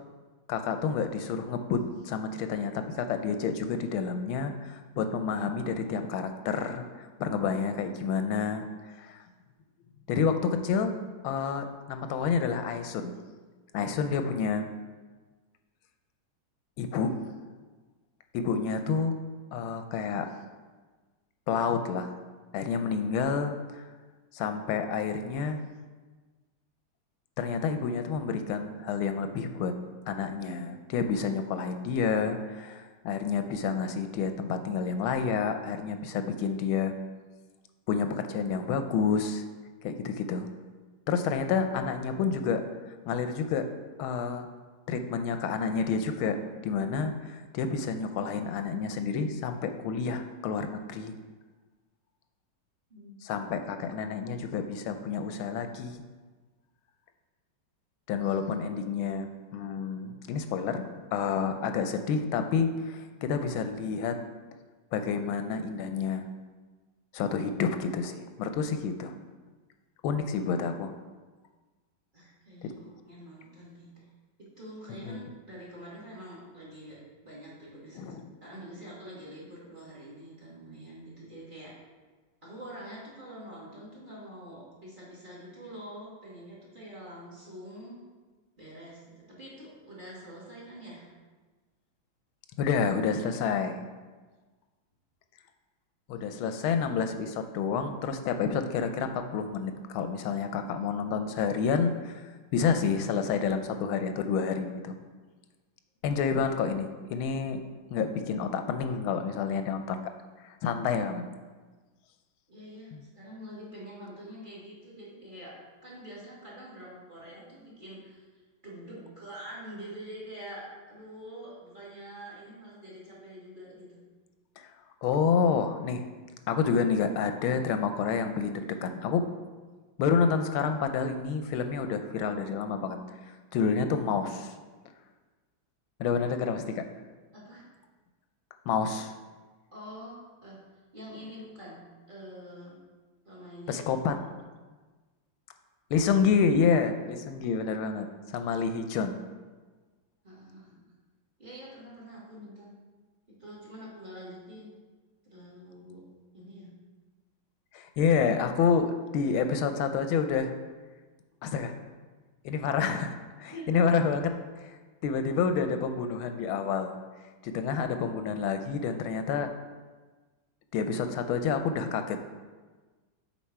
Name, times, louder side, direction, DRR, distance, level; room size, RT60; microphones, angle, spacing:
voice 1, 0.5-8.7 9.0-9.2 10.1-10.9 11.2-13.1 13.7-14.7 16.8-17.1 18.3-19.2 19.5-20.3 21.5-22.1 22.5-23.8 24.3-25.6 27.4-29.7 30.1-36.9 37.9-39.4 39.8-40.5 41.1-42.6 43.1-43.7 44.0-44.5 44.9-46.4 46.6-51.2 53.2-56.0 58.1-64.2 64.9-66.2 67.1-69.1 70.0-70.9 72.6-72.7 74.9-75.2 77.9-78.2 92.6-93.8 96.1-102.2 102.5-104.9 106.0-107.6 107.9-110.1 110.4-111.2 124.6-124.7 125.0-126.0 126.5-129.2 130.0-133.0 133.3-134.5 136.0-136.8 138.7-139.1 143.7-144.2 145.9-149.2 157.7-160.5 161.4-161.7 162.4-164.3 165.0-167.0 167.4-169.5 170.7-172.2, left 6 dB, 90° left, 8 dB, 1.4 m, -29 dB
voice 2, 72.1-73.9 74.6-78.1 78.4-81.7 82.4-88.0 88.6-91.1 96.1-96.4 112.5-115.6 115.8-124.0 137.3-137.6 139.7-140.6 140.9-142.8 143.3-143.9 150.2-150.8 151.4-152.8 153.4-154.8 155.2-156.0 156.3-156.7 163.5-163.8, equal, 25° right, -7 dB, 1.8 m, -46 dB
7.2 x 4.5 x 4.6 m, 1.3 s
omnidirectional pair, 2.2 m